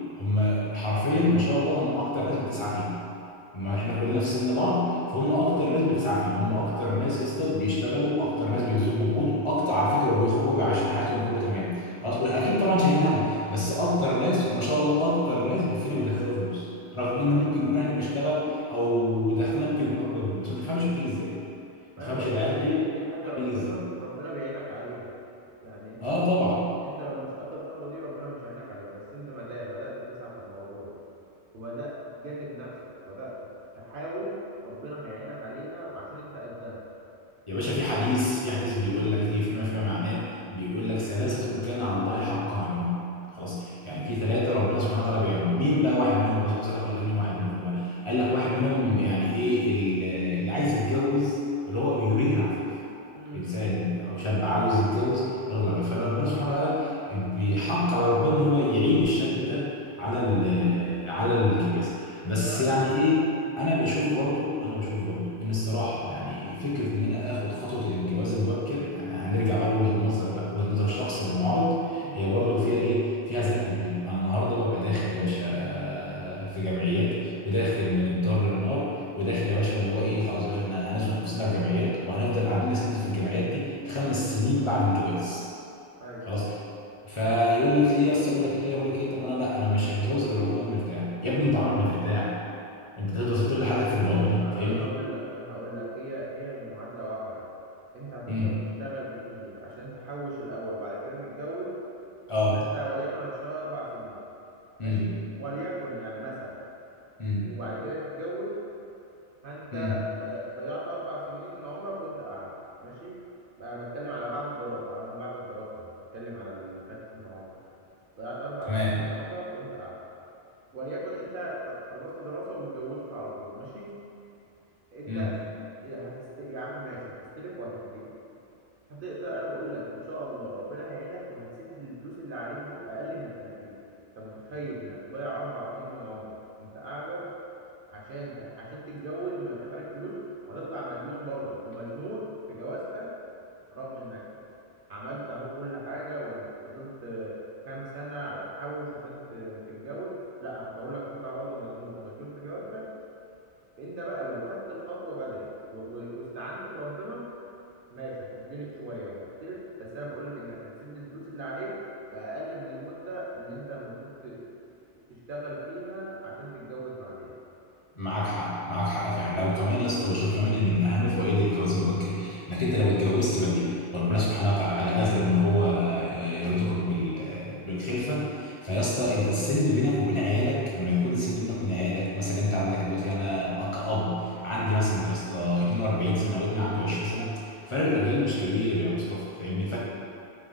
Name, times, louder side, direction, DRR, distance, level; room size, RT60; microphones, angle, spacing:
voice 1, 0.2-3.0 3.5-16.7 16.9-21.3 22.0-22.7 23.4-23.8 26.0-26.6 37.5-43.0 43.3-51.4 51.7-52.7 53.3-59.7 60.0-63.3 63.6-85.5 86.3-86.5 87.0-92.4 93.0-94.9 98.3-98.6 102.3-102.6 104.8-105.1 107.2-107.5 109.7-109.9 118.7-118.9 125.1-125.3 168.0-189.8, left 1 dB, 40° left, -6 dB, 0.5 m, -26 dB
voice 2, 22.0-25.1 25.6-26.3 26.8-30.9 31.5-33.4 33.7-34.3 34.6-36.8 37.6-37.9 43.9-44.1 53.1-53.5 62.4-62.7 72.0-72.3 86.0-86.3 94.4-97.5 97.9-101.7 102.5-104.2 104.8-106.6 107.4-108.6 109.4-112.5 112.8-113.2 113.6-115.9 116.1-117.6 118.2-120.0 120.7-123.9 124.9-125.3 125.8-128.1 128.9-133.8 134.1-137.3 137.9-140.2 140.5-143.1 143.7-144.2 144.9-147.4 147.6-152.9 153.8-157.3 157.9-161.7 162.1-164.4 165.1-167.3, right 1 dB, 60° right, -5 dB, 1.0 m, -37 dB
3.8 x 3.3 x 3.8 m, 2.7 s
omnidirectional pair, 1.1 m